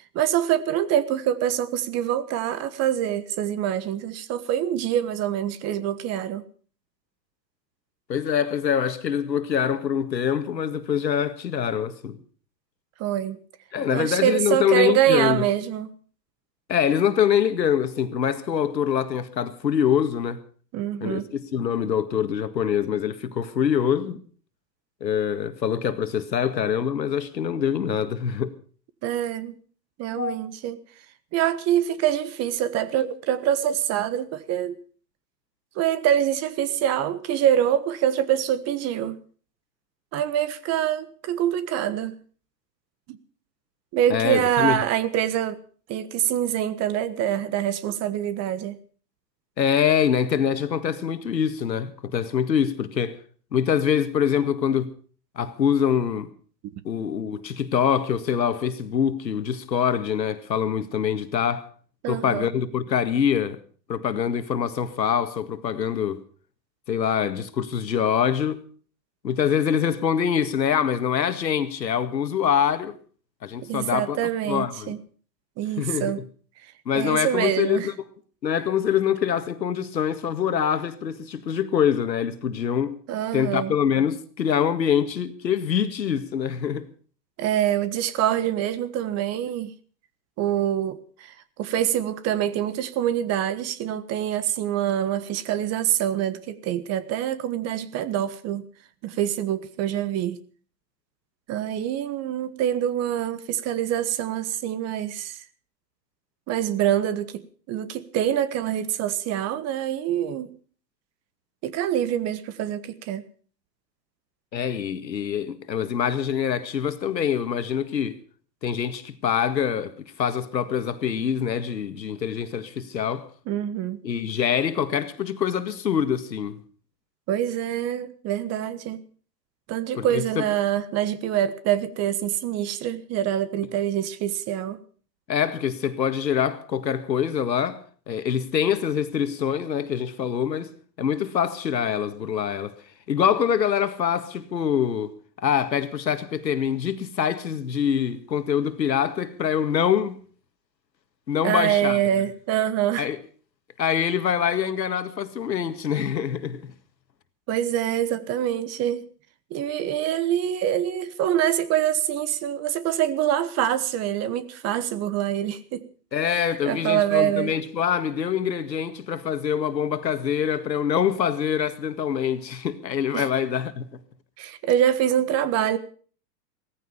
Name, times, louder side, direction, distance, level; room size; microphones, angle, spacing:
voice 1, 0.1-6.4 13.0-13.4 13.9-15.9 20.7-21.3 29.0-29.6 30.0-30.8 31.3-34.8 35.8-39.2 40.1-42.2 43.1-43.2 43.9-45.6 45.9-48.8 62.0-62.5 73.6-75.0 75.6-76.2 76.9-77.9 83.1-83.7 87.4-89.7 90.4-98.7 99.0-100.4 101.5-105.4 106.5-110.5 111.6-113.2 123.5-124.0 127.3-129.0 129.7-134.8 151.4-153.1 157.5-159.0 159.5-165.9 166.3-167.5 173.1-173.3 174.4-175.8, right 11 dB, 30° right, 1.4 m, -25 dB
voice 2, 8.1-12.2 13.7-15.4 16.7-20.4 21.0-24.2 25.0-28.6 30.2-30.4 44.1-44.8 49.6-53.2 53.5-54.9 55.4-56.3 56.8-61.7 62.1-63.6 63.9-66.2 66.9-68.6 69.2-73.0 73.4-74.9 75.8-76.1 76.9-77.9 78.4-83.0 83.3-86.9 114.5-118.2 118.6-123.3 124.0-126.6 130.0-130.5 135.3-140.7 141.0-142.7 143.1-150.2 151.3-152.0 153.0-153.2 153.8-156.7 166.1-173.9, left 8 dB, 80° left, 1.9 m, -24 dB
17.5 x 14.5 x 5.5 m
hypercardioid pair, 115°, 50 cm